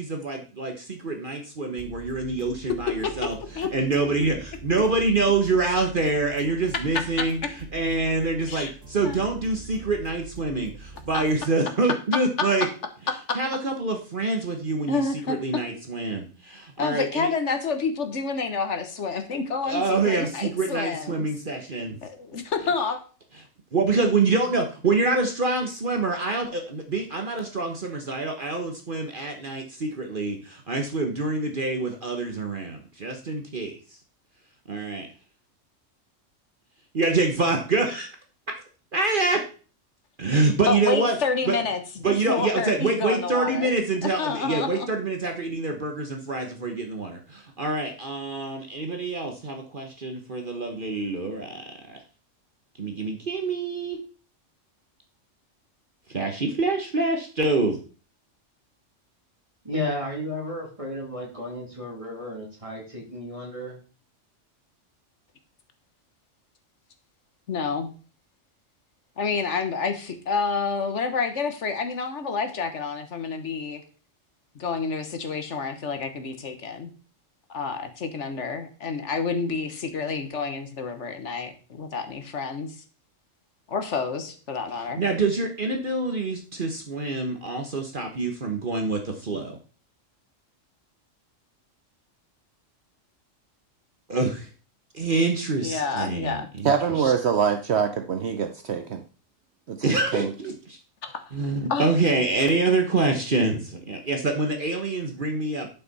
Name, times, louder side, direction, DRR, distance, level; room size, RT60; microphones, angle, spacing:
voice 1, 0.0-3.3 3.7-7.4 7.7-12.7 13.3-15.0 15.3-17.3 19.6-22.0 23.7-33.8 34.7-35.1 36.9-38.1 38.9-39.4 40.2-41.2 41.5-41.6 42.0-52.0 52.8-54.0 56.1-57.8 85.0-89.6 94.1-94.5 94.9-96.7 97.0-97.1 99.8-100.8 101.3-105.7, right 3 dB, 45° right, 4 dB, 1.3 m, -26 dB
sound 1, 1.8-11.6, right 3 dB, 85° right, 2.1 m, -44 dB
voice 2, 6.9-7.3 8.5-8.7 9.0-9.2 11.1-11.2 12.4-12.5 13.1-13.4 14.9-15.4 16.8-21.3 22.0-23.0 40.7-43.7 44.0-44.9 67.5-67.9 69.2-73.8 74.5-76.9 77.5-82.8 83.7-85.0 95.6-96.5 101.0-101.2 101.7-101.9, left 5 dB, 65° left, 7 dB, 1.4 m, -29 dB
voice 3, 59.6-63.8, left 1 dB, 25° right, -1 dB, 3.0 m, -33 dB
voice 4, 96.6-99.0 99.7-100.3, right 7 dB, 60° right, 8 dB, 0.9 m, -24 dB
11.5 x 5.9 x 4.1 m, 0.37 s
omnidirectional pair, 1.3 m